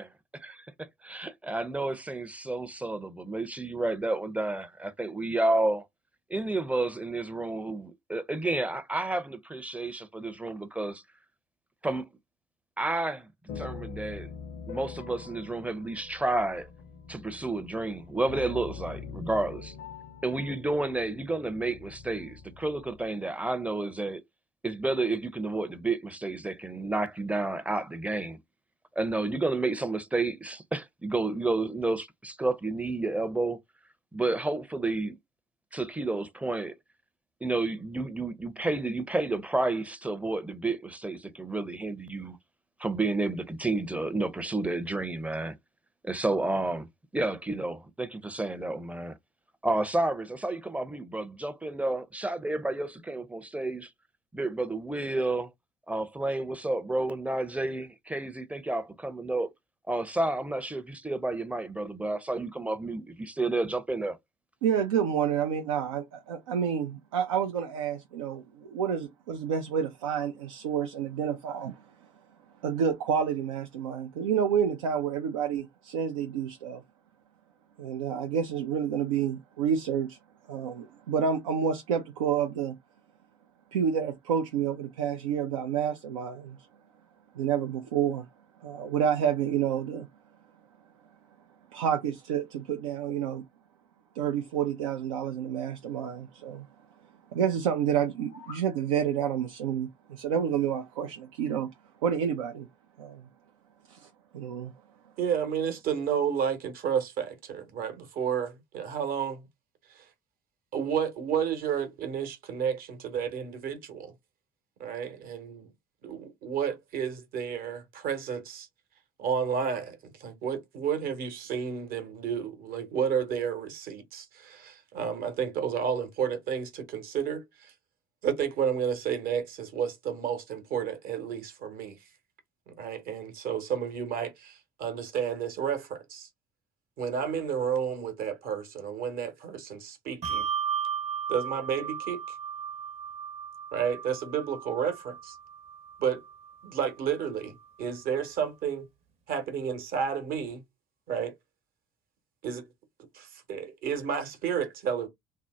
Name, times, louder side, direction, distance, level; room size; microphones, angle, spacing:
voice 1, 0.0-5.9 6.3-11.0 11.8-12.1 12.8-13.3 13.6-14.3 14.7-16.7 17.1-19.7 20.2-24.2 24.6-28.4 29.0-33.6 34.1-35.1 35.7-36.7 37.4-42.4 42.8-45.5 46.0-46.9 47.1-49.2 49.6-53.9 54.3-55.5 55.9-59.5 59.9-64.2, right 2 dB, 10° right, 0.5 m, -30 dB
sound 1, 13.5-23.1, left 6 dB, 65° left, 0.6 m, -44 dB
voice 2, 64.6-71.8 72.6-76.8 77.8-80.2 80.5-82.8 83.7-86.7 87.3-88.3 88.6-90.1 91.7-93.4 94.1-96.7 97.3-101.7 102.0-102.7 103.0-103.3 103.9-104.1 104.3-104.7, right 8 dB, 90° right, 0.4 m, -29 dB
sound 2, 98.0-98.7, left 5 dB, 90° left, 1.0 m, -48 dB
voice 3, 105.2-109.5 109.9-110.1 110.7-114.1 114.8-115.7 116.0-118.7 119.2-127.7 128.2-132.0 132.7-136.3 137.0-140.5 141.3-142.4 143.7-145.4 146.0-146.2 146.6-148.9 149.3-150.6 151.1-151.3 152.4-152.7 153.1-155.1, right 7 dB, 65° right, 1.0 m, -31 dB
Bell, 140.2-147.1, right 8 dB, 40° right, 0.7 m, -35 dB
2.6 x 2.0 x 3.4 m
hypercardioid pair, 65°, 16 cm